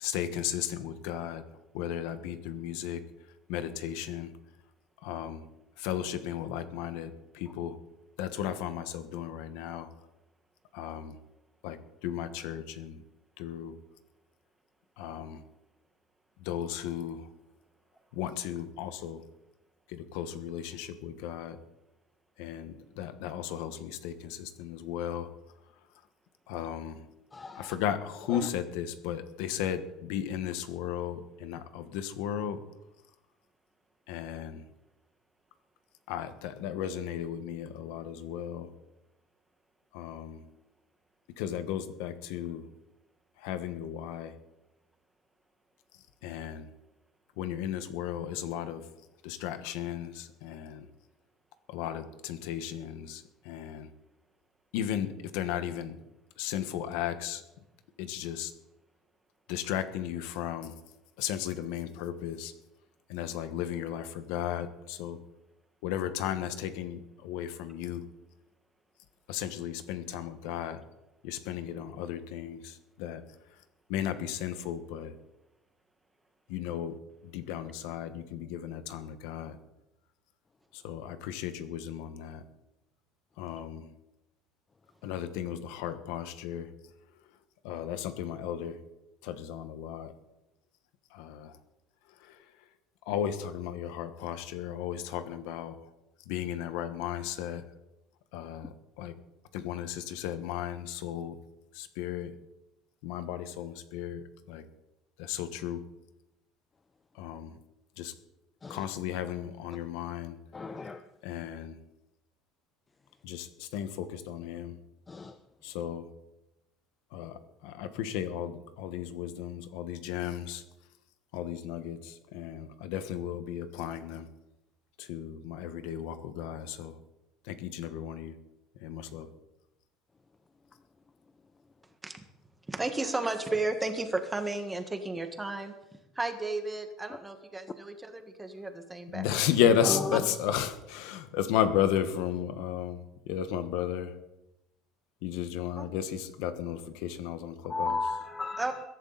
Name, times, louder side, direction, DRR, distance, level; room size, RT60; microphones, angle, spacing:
voice 1, 0.0-1.4 1.7-3.0 3.5-4.3 5.0-5.4 5.8-7.8 8.2-9.9 10.7-11.2 11.6-13.0 13.4-13.8 15.0-15.4 16.4-17.3 18.1-19.2 19.9-21.6 22.4-25.3 26.5-27.0 27.5-32.6 34.1-34.6 36.1-38.7 39.9-40.4 41.4-42.7 43.4-44.3 46.2-46.7 47.4-48.9 49.2-50.9 51.7-53.9 54.7-56.0 56.4-57.4 58.0-58.5 59.5-60.8 61.2-62.5 63.1-65.2 65.8-68.0 69.3-70.8 71.2-73.2 73.9-75.1 76.5-77.0 77.2-79.6 80.7-82.4 83.4-83.9 85.0-86.7 87.6-88.8 89.2-90.1 91.1-91.6 92.2-92.4 93.1-95.8 96.3-97.6 98.3-99.1 99.5-101.4 101.7-102.3 103.0-104.6 105.2-105.8 107.1-107.5 108.0-108.1 108.7-110.4 111.2-111.8 113.2-114.8 115.6-116.1 117.1-120.6 121.3-124.3 125.0-127.0 127.4-128.3 128.8-129.3 139.1-144.2 145.2-148.0, left 10 dB, 80° left, 10 dB, 1.4 m, -34 dB
voice 2, 27.3-27.7 28.3-28.4 108.6-108.8 110.5-111.0 115.1-115.3 139.8-140.0 147.7-148.8, left 3 dB, 15° left, 9 dB, 0.6 m, -34 dB
voice 3, 132.7-135.7 136.2-139.5 145.8-145.9 148.6-148.9, right 2 dB, 10° right, 6 dB, 1.6 m, -33 dB
21.5 x 11.0 x 4.1 m, 0.93 s
cardioid pair, 150°, 0 cm